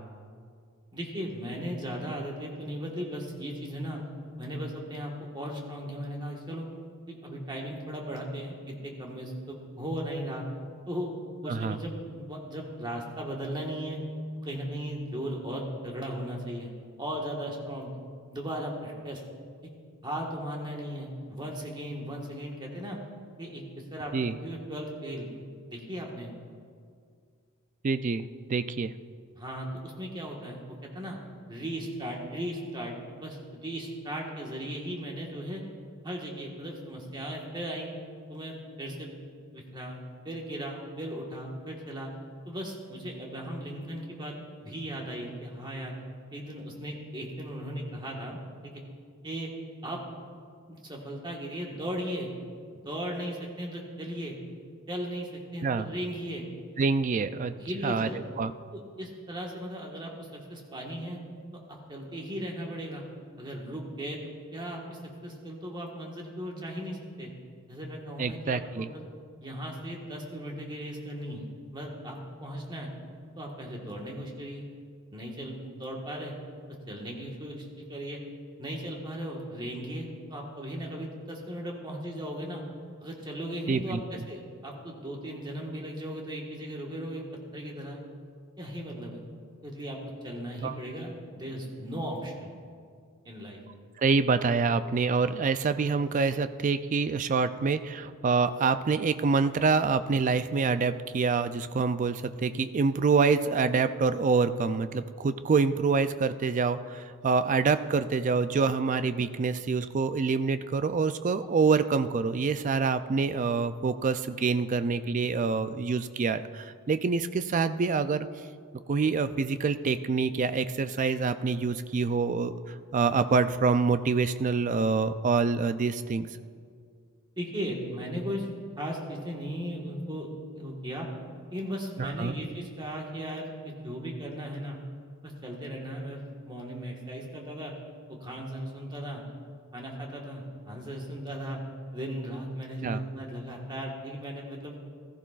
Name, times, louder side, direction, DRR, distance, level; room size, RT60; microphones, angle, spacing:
voice 1, 0.9-4.0 4.4-6.7 7.1-10.4 10.9-11.1 11.4-14.0 14.4-16.7 17.0-17.9 18.3-19.2 20.0-23.0 23.4-25.3 25.7-26.3 29.3-31.2 31.5-35.6 36.0-37.9 38.3-39.1 39.5-40.0 40.2-42.1 42.4-44.3 44.6-45.9 46.3-48.8 49.2-49.5 49.8-50.0 50.7-52.3 52.8-54.3 54.9-56.4 57.6-58.2 58.7-61.2 61.7-63.0 63.4-64.2 64.5-67.3 67.7-69.0 69.4-71.5 71.7-72.9 73.4-74.6 75.1-76.3 76.9-78.2 78.6-82.6 83.0-87.2 87.5-88.0 88.6-89.2 89.6-90.0 90.2-92.5 93.2-93.6 127.4-128.5 128.8-130.3 130.5-131.1 131.5-134.8 135.2-137.7 138.2-139.2 139.7-141.6 141.9-144.7, equal, 20° right, -1 dB, 1.5 m, -37 dB
voice 2, 11.5-11.8 24.1-24.4 27.8-28.9 55.6-55.9 56.8-57.5 57.8-58.1 58.4-58.5 68.2-68.9 83.7-84.0 90.6-90.7 94.0-118.3 118.9-126.3 132.0-132.3 142.8-143.1, right 4 dB, 35° right, 11 dB, 0.3 m, -26 dB
15.0 x 14.0 x 2.4 m, 2.1 s
head